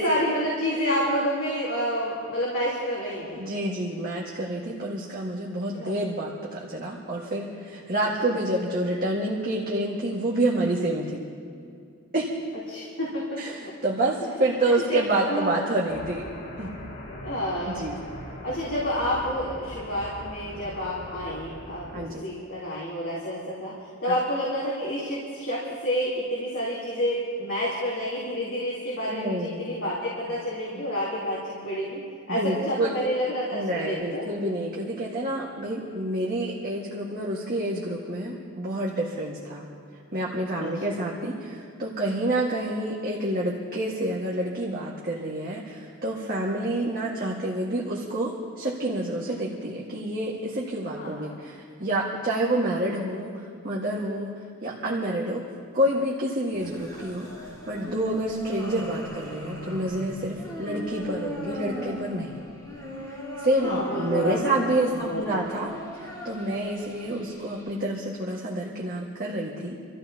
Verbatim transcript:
सारी मतलब चीज़ें आप लोगों में अ, मतलब मैच कर रही थी। जी, जी, मैच कर रही थी पर उसका मुझे बहुत देर बाद पता चला और फिर रात को भी जब जो रिटर्निंग की ट्रेन थी वो भी हमारी सेम थी। अच्छा। तो बस फिर तो अच्छा उसके जब बाद तो बात हो नहीं थी। हाँ। जी, अच्छा जब आप शुरुआत में जब आप आईं, हाँ आपको जी। सीट लगाई और ऐसा-ऐसा था, तब हाँ, आपको लग रहा था कि इस शिख्स शख्स से इतनी सारी चीज़ें मैच कर जाएँगी, धीरे-धीरे इसके बारे में मुझे इतनी नहीं, बातें पता चलेंगी और आगे बातचीत बढ़ेगी, ऐसा कुछ आपको बिल्कुल पहले लग रहा था उसको नहीं, देखकर? बिल्कुल भी नहीं क्योंकि कहते हैं ना भई मेरी एज ग्रुप में और उसकी एज ग्रुप में बहुत डिफ़रेंस था। मैं अपनी फैमिली के अच्छा। साथ थी, तो कहीं न कहीं एक लड़के से अगर लड़की बात कर रही है, तो फैमिली ना चाहते हुए भी उसको शक की नज़रों से देखती है कि ये इससे क्यों बात हो हाँ। गई? या चाहे वो मैरिड हो, मदर हो या अनमैरिड हो, कोई भी किसी भी एज ग्रुप की हो, बट दो अगर स्ट्रेंजर बात कर रहे हो, तो नज़रें सिर्फ़ लड़की पर होंगी, लड़के पर नहीं। सेम हाँ, वो मेरे बात तो साथ भी ऐसा हो रहा था, तो मैं इसलिए उसको अपनी तरफ से थोड़ा-सा दरकिनार कर रही थी।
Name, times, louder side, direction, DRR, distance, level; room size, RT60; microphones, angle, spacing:
voice 1, 0.0-3.5 5.7-6.0 8.3-8.4 12.7-13.7 14.9-15.7 17.2-17.8 18.4-23.7 24.0-32.0 32.3-34.3 40.6-40.8 51.0-51.3 63.6-64.6 65.0-65.6, equal, 60° left, -8 dB, 3.3 m, -29 dB
voice 2, 3.4-11.2 12.1-12.3 13.4-16.2 16.6-16.7 17.6-18.0 21.9-22.2 24.1-24.2 29.1-29.8 32.3-33.0 33.5-39.7 40.1-53.3 53.6-55.4 55.7-62.4 63.1-69.7, right 1 dB, 40° right, -4 dB, 1.7 m, -28 dB
sound 1, 15.9-22.1, equal, 85° left, 3.7 m, -41 dB
sound 2, 56.5-67.8, equal, 20° left, 4.1 m, -37 dB
27.5 x 14.5 x 2.8 m, 2.5 s
head